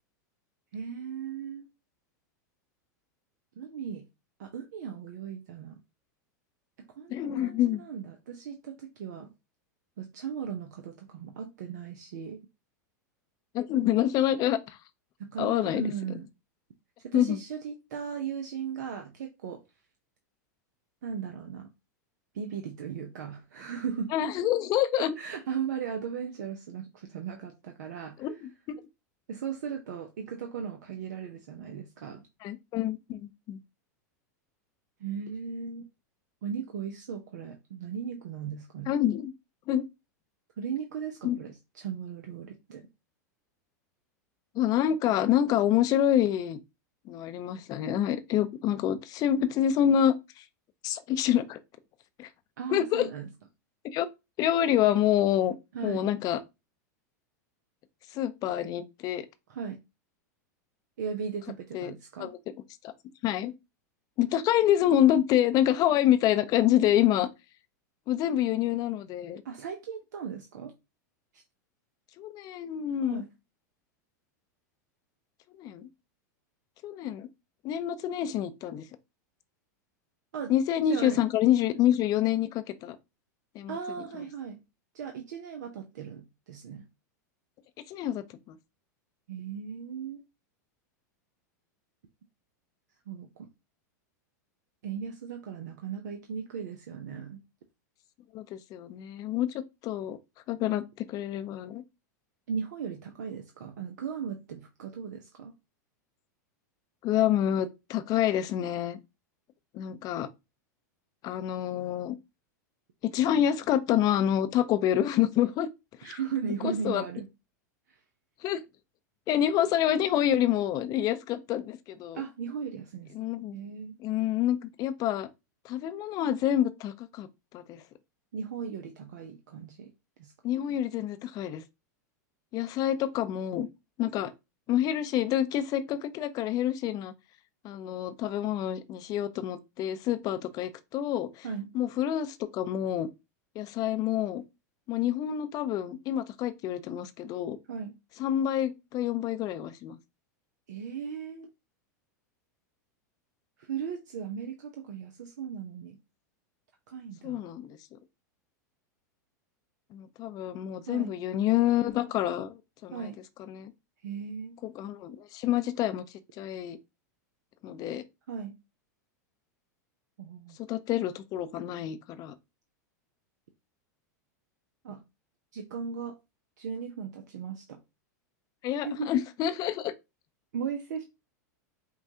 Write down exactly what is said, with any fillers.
へえ。海、あ、海は泳いだな。え、こんな感じなんだ。私行った時は、チャモロの方とかも会ってないし、なかなか合わなかなか、ないですよね。うん。私一緒に行った友人が結構、なんだろうな、ビビリというか、あんまりアドベンチャラスな子じゃなかったから、でそうすると行くところも限られるじゃないですか。うんへえ。お肉美味しそう、これ。何肉なんですかね。鶏肉ですか、これ。チャモロ料理って。なんか、なんか面白いのありましたね。なんか、よなんか私別にそんな好きじゃなかった。ああ、そうなんですか。料料理はもう、もうはなんか、スーパーに行ってい。はい。エアビーで買っ食べてたんてですか？食べてました。はい。高いんですもん。だって、なんかハワイみたいな感じで今、もう全部輸入なので、あ、最近行ったんですか？去は年、い。去年、去年、年末年始に行ったんですよ。あ、じゃあ、にせんにじゅうさんからにじゅう、にじゅうよねんにかけた年あ末にあ、行きました。はいはい。じゃあ、いちねんは経ってるんですね。いちねんは経ってます。へえ、そうか。円安だからなかなか行きにくいですよね。そうですよね。もうちょっと高くなってくれれば。日本より高いですか？あの、グアムって物価どうですか？グアム高いですね。なんか、あのー一番安かったのはあの、タコベルの日コ本ストは、にもある。いや、日本、それは日本よりも安かったんですけど、あ、日本より安いんですか？へえ。うん、なんかやっぱ食べ物は全部高かったです。日本より高い感じですか？日本より全然高いです。野菜とかも、なんか、もうヘルシー、でせっかく来たからヘルシーな、あの、食べ物にしようと思って、スーパーとか行くと、はい。もうフルーツとかも、野菜も、もう日本の多分、今高いって言われてますけど、はい。さんばいかよんばいぐらいはします。ええ、フルーツアメリカとか安そうなのに高いんだ。そうなんですよ。もう多分もう全部はい。輸入だからじゃないではい。すかね。へえ。こう、あの、島自体もちっちゃいので、はい。おー、育てるところがないから、あ、時間がじゅうにふん経ちました。いや、え、もう一セ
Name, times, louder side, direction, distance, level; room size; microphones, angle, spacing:
voice 1, 0.7-1.7 3.6-4.1 4.4-5.8 7.0-9.3 10.0-12.5 15.2-16.3 17.0-19.6 21.0-21.7 22.3-24.1 25.0-28.3 29.3-32.2 35.0-35.9 36.4-38.9 40.6-42.8 52.6-53.3 55.7-56.0 59.5-59.8 61.0-62.3 69.4-70.7 71.3-71.4 73.0-73.3 80.3-80.5 80.8-81.2 83.7-84.6 84.9-86.9 89.3-90.2 93.1-93.5 94.8-97.4 102.5-105.5 116.0-117.3 117.9-118.0 122.1-123.1 123.5-124.0 128.3-129.9 130.2-130.3 141.4-141.7 147.7-148.0 150.7-151.5 153.6-156.0 156.9-157.4 160.9-161.1 162.9-163.2 164.0-164.6 168.3-168.6 170.2-170.6 174.8-175.0 175.5-176.2 176.6-177.8 178.8-179.2 180.5-181.0, right 7 dB, 70° right, 0.7 m, -37 dB
voice 2, 7.1-7.8 13.5-14.8 15.4-15.9 17.1-17.4 24.1-25.1 28.2-28.8 32.4-33.6 38.9-39.3 39.7-39.8 41.2-41.4 44.5-46.6 47.1-50.4 50.8-51.6 52.2-52.3 52.7-53.1 53.8-54.1 54.4-55.6 55.8-56.4 58.1-59.3 61.7-61.9 62.2-62.4 62.8-62.9 63.2-63.5 64.2-67.3 68.1-69.4 72.2-73.2 75.6-75.9 76.8-77.3 77.6-78.8 80.5-83.0 83.5-83.8 87.9-88.6 98.3-100.2 100.5-101.8 107.0-109.0 109.7-110.3 111.2-112.1 113.0-115.7 116.0-116.1 116.6-117.0 118.4-118.6 119.3-122.2 123.1-123.6 124.0-125.3 125.6-127.3 127.5-127.8 130.4-131.6 132.5-133.7 134.0-134.3 134.7-137.1 137.6-141.5 141.7-143.1 143.6-144.4 144.9-147.6 148.2-150.0 157.2-157.8 159.9-163.1 163.4-163.7 164.7-166.0 166.4-166.8 167.6-168.0 170.7-172.3 178.6-179.9, left 11 dB, 40° left, 0.5 m, -27 dB
5.6 x 2.3 x 2.7 m
hypercardioid pair, 100°, 10 cm